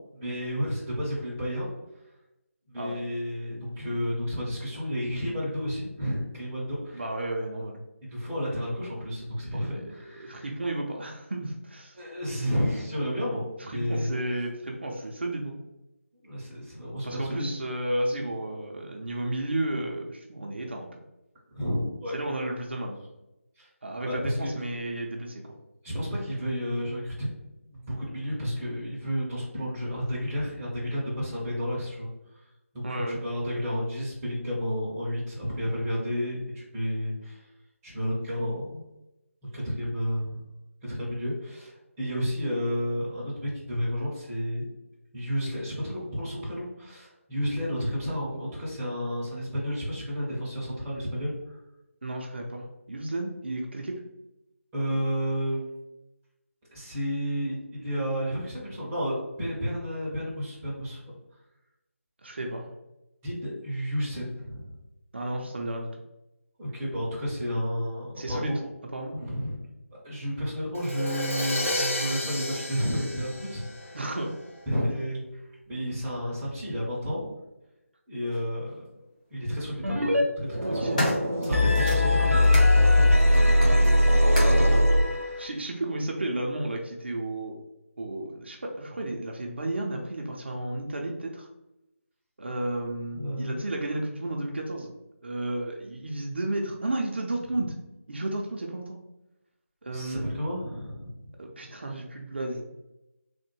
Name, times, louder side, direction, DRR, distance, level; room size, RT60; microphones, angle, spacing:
voice 1, 0.1-1.7 2.7-7.0 8.0-10.5 11.9-13.5 13.7-14.1 16.2-17.5 21.5-22.1 23.6-23.7 24.0-24.5 25.8-27.3 27.6-32.4 32.7-37.5 37.8-38.8 39.5-40.4 40.8-44.7 45.1-51.6 54.7-55.6 56.7-61.0 63.2-64.7 66.6-68.5 69.1-69.6 70.0-74.0 74.7-77.2 78.1-78.8 79.3-80.9 81.4-84.1 84.4-85.4 93.1-93.6 99.9-101.1, equal, 10° right, -7 dB, 0.6 m, -31 dB
voice 2, 6.9-7.8 9.4-9.8 10.1-12.0 13.6-15.6 17.0-21.0 22.1-23.0 23.8-25.4 32.8-33.2 52.0-54.0 62.2-62.7 65.1-65.9 68.2-68.5 68.9-69.1 73.9-74.3 80.7-81.1 84.0-84.7 85.4-87.6 88.0-91.5 92.4-94.9 95.2-97.7 98.1-99.0 99.8-100.4 101.4-102.7, right 1 dB, 50° right, 1 dB, 0.5 m, -32 dB
Crash cymbal, 70.7-74.5, left 1 dB, 65° left, 0.5 m, -32 dB
sound 1, 78.3-78.4 79.5-79.9 80.4-82.7 83.2-84.7 85.5-85.6, left 1 dB, 30° left, 0.8 m, -33 dB
sound 2, 79.8-80.2 80.5-85.4, left 1 dB, 85° right, 0.7 m, -20 dB
3.3 x 2.1 x 3.0 m, 0.95 s
figure-of-eight pair, 160°, 8 cm